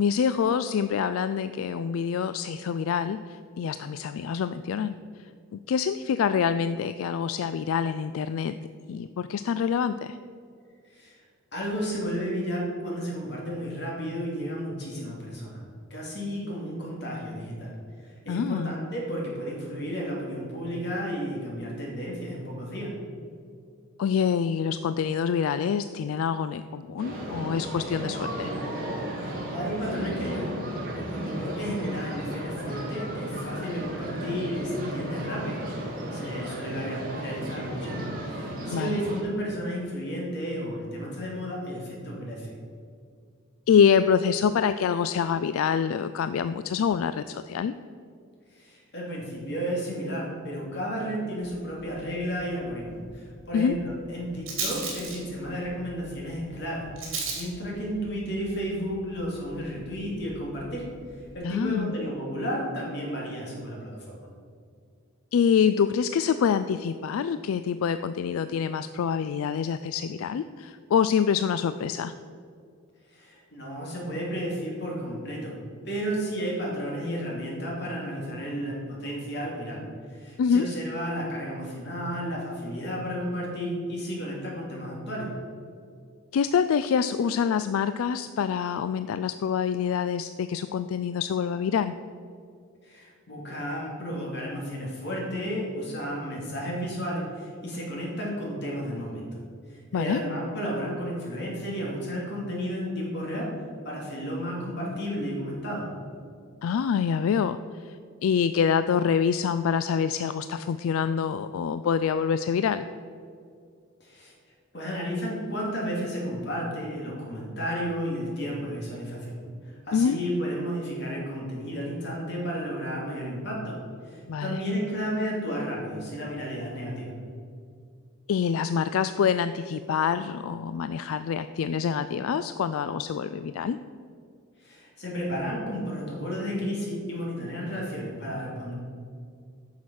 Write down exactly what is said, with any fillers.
Mis hijos siempre hablan de que un vídeo se hizo viral y hasta mis amigas lo mencionan. ¿Qué significa realmente que algo sea viral en Internet y por qué es tan relevante? Algo se vuelve viral cuando se comparte muy rápido y llega a muchísimas personas, casi como un contagio digital. Es Ah, importante porque puede influir en la opinión pública y cambiar tendencias en pocos días. oye, ¿y los contenidos virales tienen algo en común o es cuestión de suerte? Hay patrones claros. El contenido que genera emociones fuertes es fácil de compartir y se entiende rápido. Se suele vira- viralizar mucho. Si lo Vale. difunden personas influyentes o el tema está de moda, el efecto crece. ¿Y el proceso para que algo se haga viral eh, cambia mucho según la red social? El principio es similar, pero cada red tiene su propia regla y algoritmo. Por ejemplo, Ujú. en TikTok el sistema de recomendaciones es clave, mientras que en Twitter y Facebook lo son el retweet y el compartir. El tipo de Ah. contenido popular también varía según la plataforma. ¿Y tú crees que se puede anticipar qué tipo de contenido tiene más probabilidades de hacerse viral? ¿O siempre es una sorpresa? No se puede predecir por completo, pero sí hay patrones y herramientas para analizar el potencial viral. Se Ujú. observa la carga emocional, la facilidad para compartir y si conecta con temas actuales. ¿Qué estrategias usan las marcas para aumentar las probabilidades de que su contenido se vuelva viral? Buscan provocar emociones fuertes, usan mensajes visuales y se conectan con temas del momento. Eh, ¿Vale? Además, colaboran con influencers y ajustan el contenido en tiempo real para hacerlo más compartible y comentado. Ah, ya veo. ¿Y qué datos revisan para saber si algo está funcionando o podría volverse viral? Pues analizan cuántas veces se comparte, los comentarios y el tiempo de visualización. Así Ujú. pueden modificar el contenido al instante para lograr mayor impacto. Vale. También es clave actuar rápido si la viralidad es negativa. ¿Y las marcas pueden anticipar o manejar reacciones negativas cuando algo se vuelve viral? Se preparan con protocolos de crisis y monitorean reacciones para responder.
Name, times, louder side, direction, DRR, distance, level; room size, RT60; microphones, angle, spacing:
voice 1, 0.0-4.9 5.5-8.6 8.9-10.2 18.3-18.7 24.0-28.5 38.7-39.0 43.7-47.7 53.5-53.8 61.4-61.9 65.3-72.1 80.4-80.7 86.3-91.9 99.9-100.2 106.6-108.0 108.2-112.9 119.9-120.2 124.3-124.6 128.3-133.8, left 7 dB, 80° left, 12 dB, 0.3 m, -26 dB
voice 2, 11.5-15.6 15.9-17.7 18.0-22.9 29.2-30.5 31.0-35.6 36.1-42.5 48.5-60.8 61.3-64.3 73.1-75.6 75.9-79.8 80.1-85.3 92.8-99.4 99.7-103.5 103.8-105.9 114.0-114.3 114.7-119.4 119.6-123.8 124.0-127.1 134.6-138.7, equal, 55° left, -3 dB, 2.8 m, -32 dB
sound 1, 27.0-39.2, right 1 dB, 40° right, 2.2 m, -34 dB
Rattle, 51.4-61.4, right 4 dB, 70° right, 2.8 m, -40 dB
9.5 x 6.0 x 6.4 m, 2.2 s
head